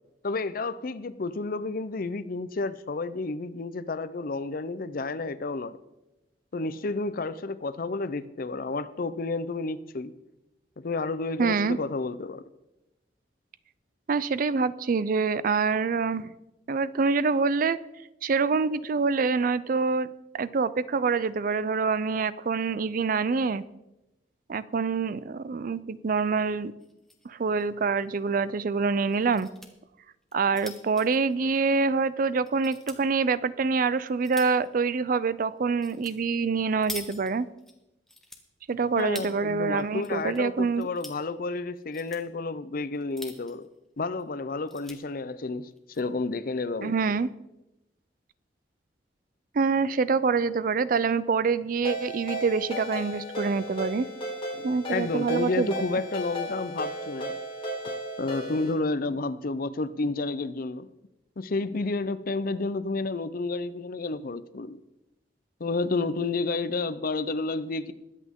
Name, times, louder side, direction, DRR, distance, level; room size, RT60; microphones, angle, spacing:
voice 1, 0.2-5.8 6.5-10.1 10.8-12.4 39.0-43.7 44.0-46.9 54.5-57.4 58.2-60.9 61.4-64.8 65.6-67.9, left 3 dB, 55° left, 14 dB, 0.6 m, -31 dB
voice 2, 11.4-11.8 14.1-16.3 16.7-17.8 18.2-20.1 20.3-23.6 24.5-26.7 27.2-29.5 30.3-37.5 38.7-40.9 46.8-47.3 49.5-54.1 54.6-55.8, right 4 dB, 50° right, 17 dB, 0.4 m, -26 dB
sound 1, 26.8-27.3 27.6-27.7 28.0-28.1 29.1-29.7 30.2-32.0 32.5-33.0 33.6-34.7 35.8-36.2 36.4-37.7 38.1-39.4 39.8-40.4 40.7-41.2 41.8-42.2 42.9-43.7 44.1-44.2 44.5-45.0 45.7-46.0, left 1 dB, ahead, 1.2 m, -44 dB
Ringtone, 51.8-58.7, equal, 30° left, 4.0 m, -35 dB
21.5 x 8.3 x 3.7 m, 0.95 s
head